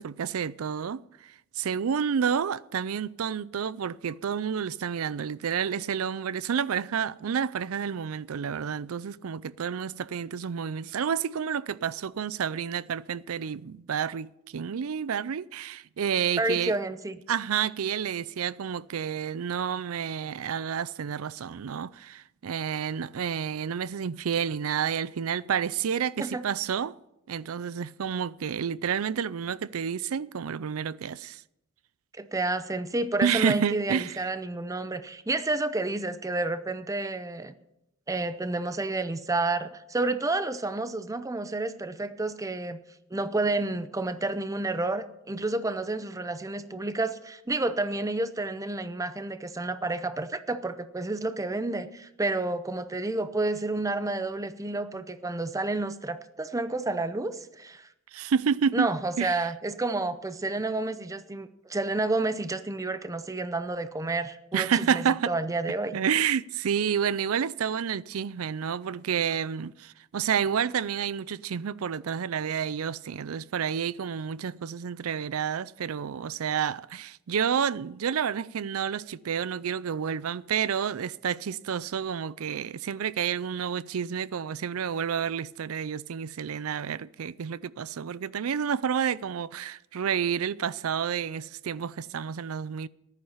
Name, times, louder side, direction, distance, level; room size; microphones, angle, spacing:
voice 1, 0.0-16.7 17.3-26.9 27.3-31.4 33.2-34.1 58.1-58.9 59.2-59.4 64.5-65.4 65.9-92.9, right 7 dB, 85° right, 0.5 m, -30 dB
voice 2, 16.4-17.2 26.2-26.4 32.2-37.5 38.1-42.8 43.1-57.9 58.7-66.0, right 2 dB, 15° right, 0.6 m, -30 dB
14.0 x 10.5 x 5.6 m
head